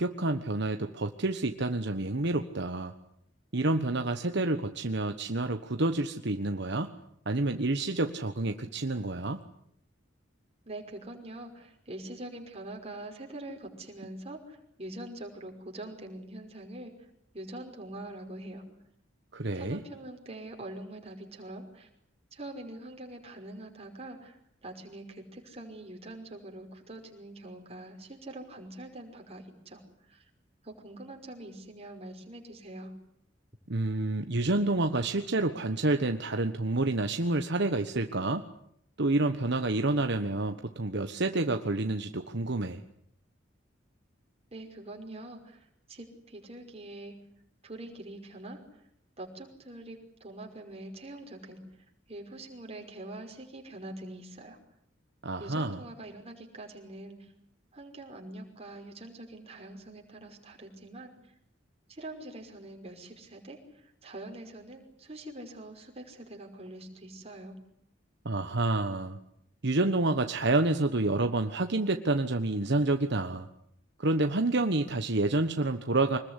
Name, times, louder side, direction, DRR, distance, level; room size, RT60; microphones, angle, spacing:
voice 1, 0.0-2.9 3.5-6.9 7.3-9.4 19.3-19.8 33.7-38.4 39.0-42.8 55.2-55.8 68.2-69.2 69.6-73.5 74.0-76.2, right 2 dB, 65° right, 6 dB, 1.3 m, -28 dB
voice 2, 10.7-17.1 17.3-18.6 19.5-21.9 22.3-24.4 24.6-29.8 30.1-30.3 30.6-32.9 44.5-47.1 47.6-48.8 49.2-51.6 52.1-54.6 55.4-57.3 57.7-61.1 61.9-67.6, right 1 dB, 35° right, 2 dB, 5.5 m, -44 dB
25.5 x 21.0 x 9.9 m, 0.72 s
head